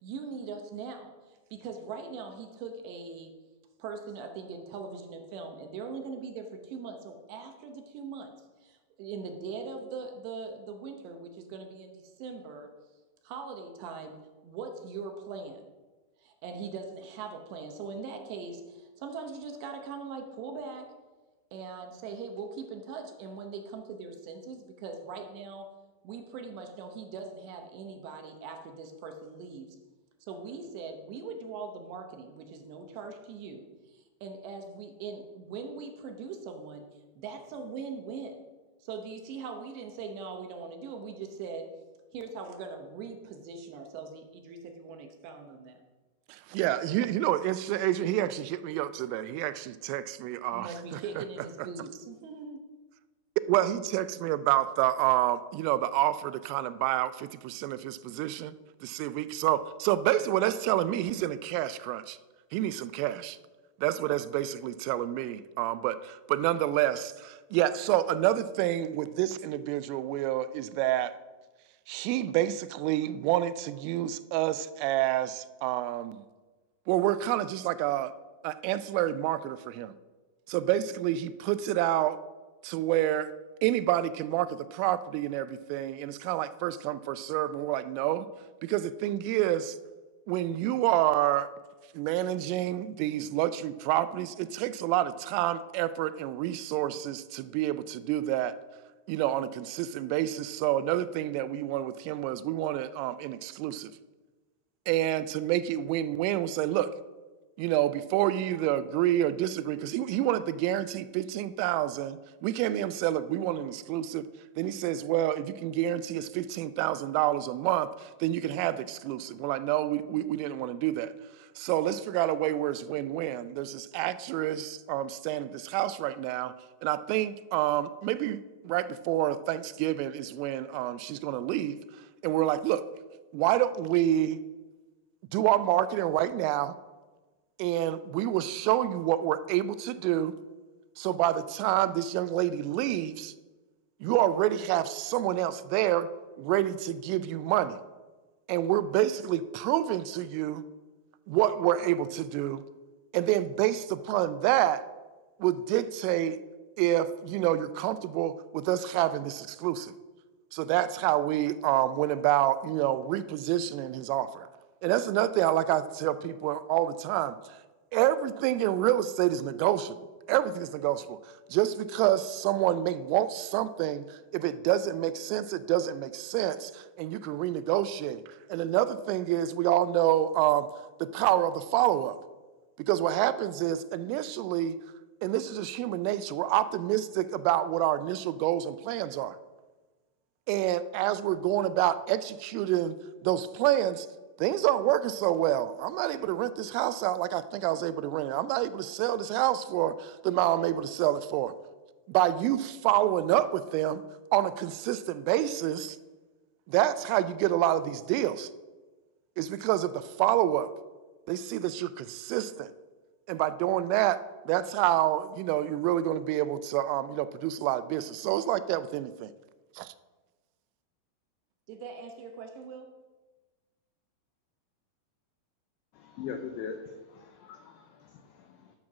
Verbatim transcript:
You need us now. Because right now he took a person, I think in television and film, and they're only going to be there for two months. So after the two months, in the dead of the, the, the winter, which is going to be in December, holiday time, what's your plan? And he doesn't have a plan. So in that case, sometimes you just got to kind of like pull back and say, hey, we'll keep in touch. And when they come to their senses, because right now we pretty much know he doesn't have anybody after this person leaves. So we said we would do all the marketing, which is no charge to you. And as we, in when we produce someone, that's a win-win. So do you see how we didn't say, no, we don't want to do it. We just said, here's how we're going to reposition ourselves. Idris, if you want to expound on that. Yeah, you, you know, it's Adrian, he actually hit me up today. He actually texted me. Uh, he must be shaking in his boots. Well, he texted me about the, um, you know, the offer to kind of buy out fifty percent of his position to see if we, so, so basically what that's telling me, he's in a cash crunch. He needs some cash. That's what that's basically telling me. Um, but, but nonetheless, yeah. So another thing with this individual, Will, is that he basically wanted to use us as, um, well, we're kind of just like a, a ancillary marketer for him. So basically he puts it out to where anybody can market the property and everything. And it's kind of like first come, first serve. And we're like, no, because the thing is, when you are managing these luxury properties, it takes a lot of time, effort, and resources to be able to do that, you know, on a consistent basis. So another thing that we wanted with him was we wanted um, an exclusive. And to make it win-win, we say, look, you know, before you either agree or disagree, because he, he wanted the guarantee fifteen thousand dollars. We came to him and said, look, we want an exclusive. Then he says, well, if you can guarantee us fifteen thousand dollars a month, then you can have the exclusive. We're like, no, we, we, we didn't want to do that. So let's figure out a way where it's win-win. There's this actress um, staying at this house right now. And I think um, maybe right before Thanksgiving is when um, she's going to leave. And we're like, look, why don't we do our marketing right now? And we will show you what we're able to do. So by the time this young lady leaves, you already have someone else there ready to give you money. And we're basically proving to you what we're able to do. And then based upon that will dictate if, you know, you're comfortable with us having this exclusive. So that's how we um, went about, you know, repositioning his offer. And that's another thing I like I tell people all the time. Everything in real estate is negotiable. Everything is negotiable. Just because someone may want something, if it doesn't make sense, it doesn't make sense, and you can renegotiate. And another thing is we all know um, the power of the follow-up. Because what happens is initially, and this is just human nature, we're optimistic about what our initial goals and plans are. And as we're going about executing those plans, things aren't working so well. I'm not able to rent this house out like I think I was able to rent it. I'm not able to sell this house for the amount I'm able to sell it for. By you following up with them on a consistent basis, that's how you get a lot of these deals. It's because of the follow-up. They see that you're consistent. And by doing that, that's how, you know, you're really going to be able to, um, you know, produce a lot of business. So it's like that with anything. Did that answer your question, Will? Yes, it did.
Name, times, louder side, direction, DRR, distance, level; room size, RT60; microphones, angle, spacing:
voice 1, 0.0-3.4 3.8-8.3 8.6-12.7 13.2-14.2 14.4-15.6 16.2-21.0 21.5-25.7 26.0-29.8 30.2-38.4 38.8-41.8 42.1-45.8 50.5-52.6 221.7-222.9, right 5 dB, 75° right, 5 dB, 2.8 m, -41 dB
voice 2, 46.3-51.0 53.5-58.5 58.8-62.2 62.5-63.4 63.8-71.2 71.9-76.2 76.9-78.1 78.4-79.9 80.5-82.2 82.6-83.3 83.6-88.3 88.6-89.8 90.3-91.5 91.9-98.6 99.1-103.9 104.9-106.9 107.6-114.3 114.6-121.1 121.6-126.5 126.8-131.8 132.2-132.8 133.3-134.4 135.3-136.7 137.6-140.4 141.0-143.3 144.0-146.1 146.4-147.8 148.5-150.6 151.3-152.6 153.1-154.8 155.4-156.4 156.8-159.9 160.5-164.5 164.8-167.6 167.9-170.0 170.3-171.2 171.5-182.2 182.8-184.8 185.2-189.4 190.5-193.0 193.2-194.1 194.4-201.5 202.1-204.0 204.3-206.0 206.7-208.5 209.4-210.7 211.3-212.7 213.3-214.2 214.5-219.3 219.8-219.9, right 13 dB, 90° right, 14 dB, 3.2 m, -28 dB
voice 3, 225.9-228.7, left 6 dB, 85° left, 6 dB, 2.3 m, -41 dB
12.0 x 7.3 x 6.0 m, 1.2 s
omnidirectional pair, 5.7 m